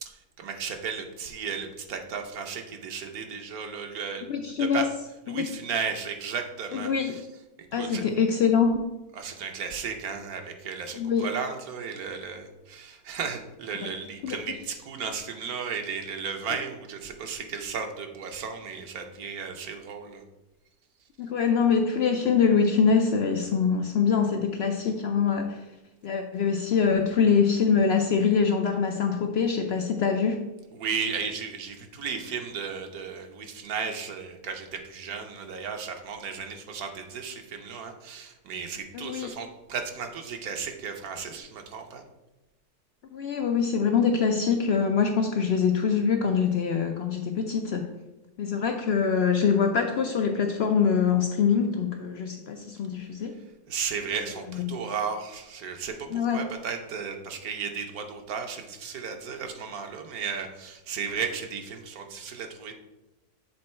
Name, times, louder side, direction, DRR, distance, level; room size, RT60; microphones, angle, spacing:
voice 1, 0.0-4.2 4.6-4.9 5.3-7.2 7.8-8.0 9.1-20.2 30.7-42.0 53.7-62.7, right 6 dB, 70° right, 4 dB, 1.2 m, -34 dB
voice 2, 4.3-4.9 5.3-5.5 6.7-7.1 7.7-8.8 11.0-11.3 14.2-14.4 21.2-25.6 26.0-30.4 38.9-39.3 43.1-47.9 48.4-53.4 54.5-54.7 56.1-56.4, left 6 dB, 80° left, 5 dB, 0.5 m, -24 dB
7.5 x 3.8 x 4.3 m, 1.0 s
omnidirectional pair, 1.6 m